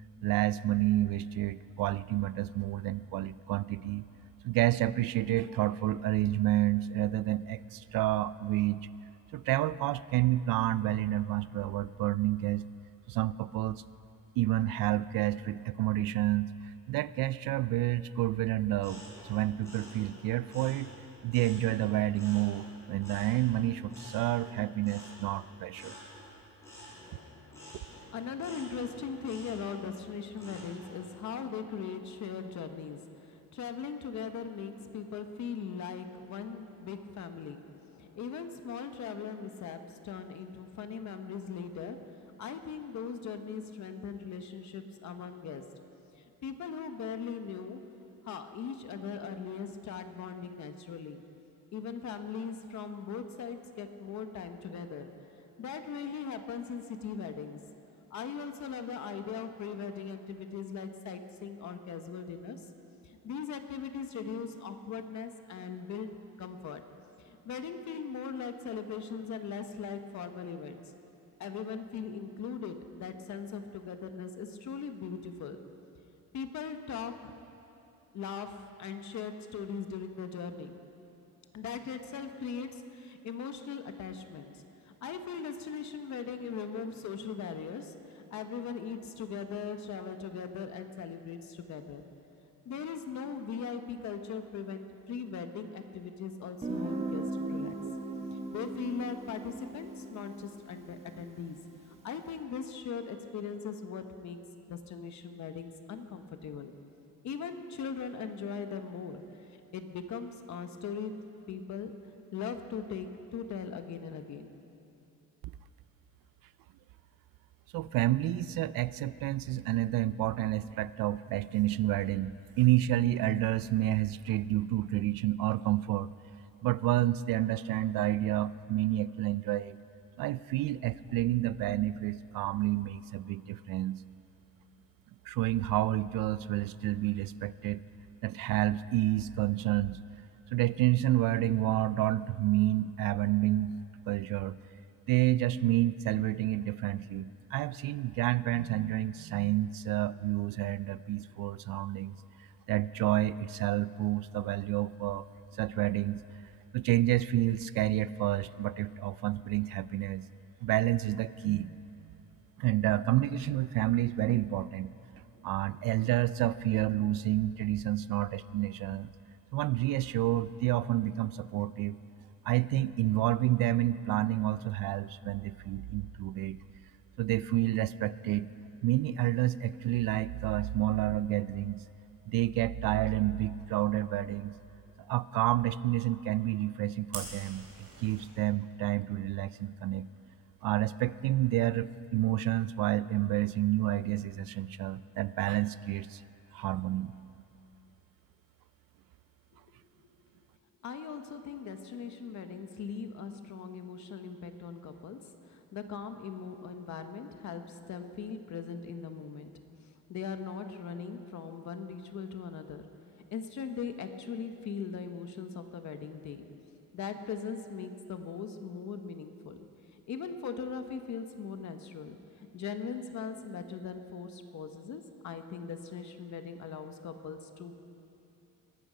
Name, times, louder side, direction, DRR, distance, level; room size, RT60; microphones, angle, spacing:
voice 1, 0.2-4.1 4.4-8.8 9.3-12.6 13.1-13.8 14.4-16.5 16.9-20.9 21.2-25.9 117.7-126.1 126.6-129.8 130.2-134.0 135.3-137.8 138.2-140.0 140.5-143.7 144.1-144.6 145.1-152.1 152.7-155.3 155.6-156.2 156.7-160.3 160.6-161.7 162.0-162.2 162.6-164.9 165.4-169.1 169.5-172.0 172.4-176.6 177.2-178.5 178.8-181.8 182.3-184.5 185.1-187.7 188.0-190.1 190.6-196.2 196.5-197.1, right 15 dB, 85° right, 18 dB, 0.5 m, -29 dB
sound 1, 18.8-21.8 22.1-31.0 31.4-31.9, equal, 10° left, 4.9 m, -50 dB
voice 2, 26.9-45.6 46.2-47.8 48.2-51.2 51.7-57.6 58.1-62.6 63.0-66.1 66.4-66.8 67.2-70.8 71.4-75.6 76.3-77.3 78.1-80.7 81.5-92.0 92.6-97.8 98.3-101.6 102.0-104.4 104.7-106.7 107.2-111.1 111.5-111.9 112.3-114.5 200.8-209.5 210.1-212.9 213.3-216.5 216.9-219.6 219.9-227.7, left 6 dB, 55° left, 8 dB, 1.1 m, -40 dB
Guitar, 96.6-102.2, right 2 dB, 20° right, 1.5 m, -38 dB
Fire, 187.1-188.3, right 4 dB, 45° right, 3.8 m, -43 dB
21.5 x 12.0 x 5.1 m, 2.8 s
cardioid pair, 155°, 33 cm